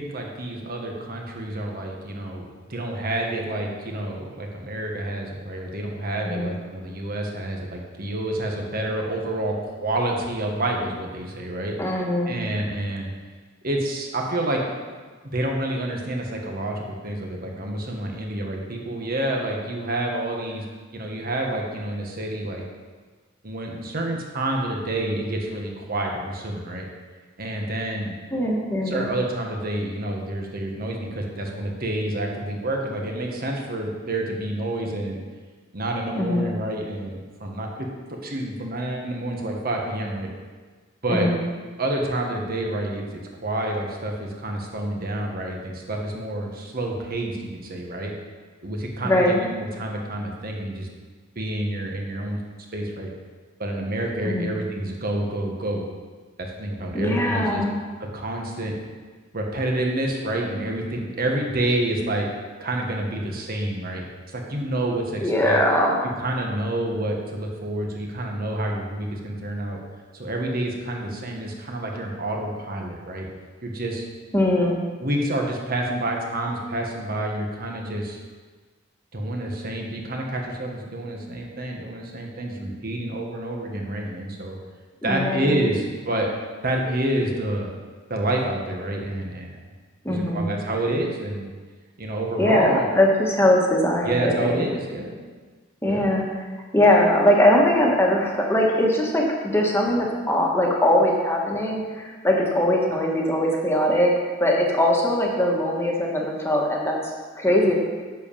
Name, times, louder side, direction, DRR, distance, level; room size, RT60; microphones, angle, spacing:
voice 1, 0.0-12.0 12.3-13.1 13.6-14.6 15.2-20.7 20.9-22.7 23.4-26.9 27.4-28.1 28.8-35.2 35.7-40.3 41.0-41.3 41.8-48.1 48.6-50.9 51.3-52.4 52.7-53.1 53.6-55.8 56.4-57.6 58.0-58.8 59.3-62.3 62.6-65.6 66.0-69.8 70.1-73.3 73.6-74.1 75.0-78.2 79.1-84.6 85.0-86.3 86.6-87.7 88.1-89.5 90.1-91.5 92.0-92.9 94.0-95.1 95.9-96.1, right 1 dB, 50° right, 1 dB, 1.4 m, -28 dB
voice 2, 11.8-12.3 28.3-29.1 36.1-36.5 41.1-41.3 49.0-49.4 54.2-54.5 56.9-57.7 65.2-66.0 74.3-74.8 85.1-85.7 90.0-90.4 92.4-94.7 95.8-96.2 96.7-104.1 104.4-107.0 107.4-107.8, left 1 dB, 10° left, -1 dB, 1.4 m, -21 dB
8.2 x 6.9 x 5.5 m, 1.4 s
head